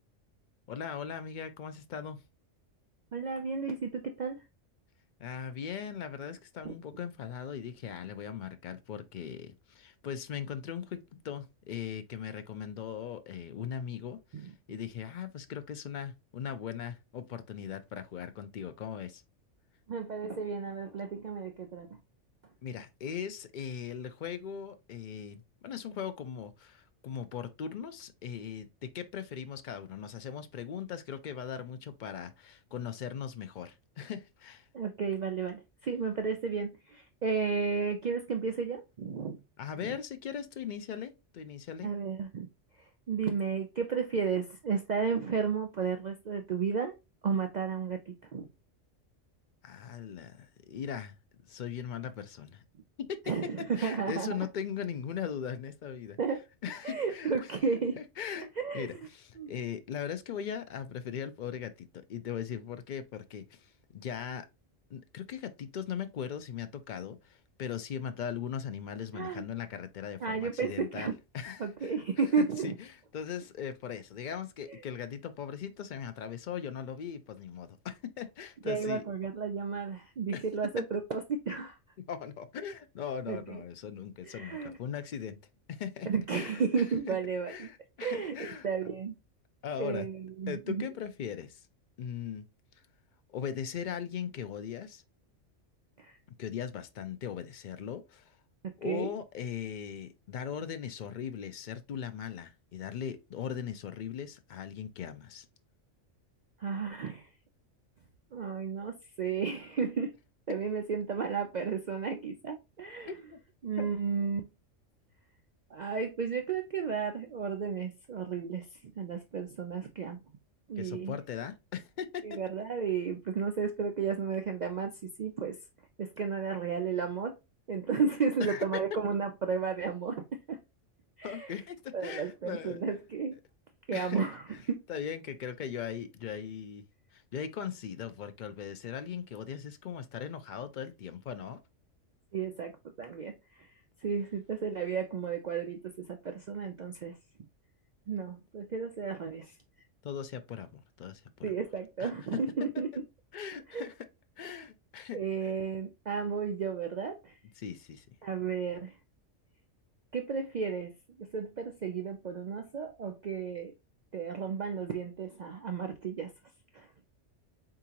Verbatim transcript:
Hola, hola amiga, ¿cómo has estado? Hola, bien Luis, ¿y tú qué tal? Ah, bien, la verdad es que estaba un poco enfadado y dije, ah, le voy a marcar porque pues me encontré un jueguito eh, que me recomendó eh, un amigo y dije, ah, pues creo que es una, una buena oportunidad para jugar contigo, ¿cómo ves? Me parece bien, a ver, platícame de qué trata. Mira, es eh, el juego, eh, bueno, es un juego como, como por turnos, eh, ¿de qué preferimos cada uno? Nos hacemos preguntas, creo que va a dar mucho para conocernos mejor. Ok, vale, vale. Sí, me parece bien. Eh, ¿quieres que empiece ya? A ver, si quieres, tú iníciale, tú A iníciale. ver, dime, ¿qué prefieres? ¿Estar enfermo por el resto de tu vida o matar a un gatito? Ala, mira, soy bien mala persona. De eso no tengo ninguna duda en esta vida. Ok. Mira, eh, la verdad es que voy a, a preferir al pobre gatito. Y te voy a decir por qué. Porque ya, n- creo que gatitos, no me acuerdo si me ha tocado, pero sí he matado a algunos animales manejando en la carretera de Ah, forma yo pensé que... accidental. Ok. Sí, entonces, eh, por eso, digamos que, que el gatito pobrecito se me atravesó, yo no lo vi y pues ni modo. Ya Entonces iba a sí. colgar la llamada. Dije, lo hace a propósito. No, no, no, no, no, Ok. eso nunca, eso nunca. Fue un accidente. Ok. Vale, vale. Está bien. Ahora, Eh, eh, ¿tú qué prefieres? Mm, ¿obedecer a alguien que odias, que odias bastante, obedecerlo? ok. ¿O eh, dar órdenes horribles, ser tú la mala y darle órdenes horribles a alguien que amas? Ay, ay, no sé. También me siento mala persona, quizá. Mm, ay, pues yo creo que dar órdenes horribles a las personas que amo. ¿Qué Y, soporte da? y verdad, y pues no sé, espero que ellas no me dejen de amar. Si sí, pues es que no era real el amor. Entonces lo tomaré como una prueba de amor Ok, está, para las no, personas que, que amo. está bien que creo que yo ahí, yo ahí, yo ahí coincido, porque obedecer a alguien que odias es como estar enojado todo el tiempo, ¿no? Sí, exacto, también. Sí, sí te hace la vida como de cuadritos esa persona, entonces no, prefiero ser al revés. Todo sea por amor, todo sea por Sí, amor. exacto. Eh, ah, voy yo, ¿verdad? Sí, sí, sí. A ver, ¿qué prefieres? ¿Ser perseguido por un oso o que te rompan los dientes a, a martillazos?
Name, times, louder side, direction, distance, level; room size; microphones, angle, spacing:
voice 1, 0.7-2.2 5.2-19.2 22.6-34.7 39.6-41.9 49.6-51.2 51.5-52.6 53.0-53.2 53.8-56.2 56.6-57.5 58.0-58.5 58.7-64.5 64.9-72.1 72.4-79.0 80.3-80.4 80.8-80.9 82.1-85.4 85.7-87.2 87.5-88.7 89.6-90.1 90.5-91.7 92.0-92.4 93.3-95.0 96.4-98.4 98.8-105.5 113.1-113.4 113.8-113.9 120.8-122.4 128.4-128.7 131.2-132.8 133.9-134.2 134.9-136.8 137.1-141.6 150.0-151.5 152.0-152.4 153.3-154.1 154.4-155.5 157.6-158.1, left 8 dB, 65° left, 0.4 m, -39 dB
voice 2, 3.1-4.4 6.6-6.7 14.3-14.5 19.9-21.9 34.7-39.4 39.8-40.0 41.8-42.5 43.1-46.9 47.2-48.5 53.3-54.5 56.2-56.4 56.8-58.0 58.6-58.9 59.4-59.5 69.1-69.4 70.2-71.1 71.6-72.7 78.6-81.8 83.3-83.6 84.2-84.8 86.1-87.7 88.0-89.1 89.8-90.9 96.0-96.2 98.6-99.1 106.6-107.3 108.3-110.1 110.5-113.2 113.6-114.4 115.7-120.2 120.7-121.2 122.2-125.6 126.0-127.3 127.7-130.2 130.5-130.6 131.2-131.6 131.9-133.3 133.9-134.8 142.3-142.7 143.0-143.7 144.0-147.2 148.1-149.5 151.4-152.9 153.7-153.9 155.1-157.3 158.2-158.9 160.1-163.7 164.1-166.3 166.7-166.9, right 5 dB, 65° right, 0.4 m, -33 dB
3.7 x 3.7 x 2.8 m
omnidirectional pair, 1.3 m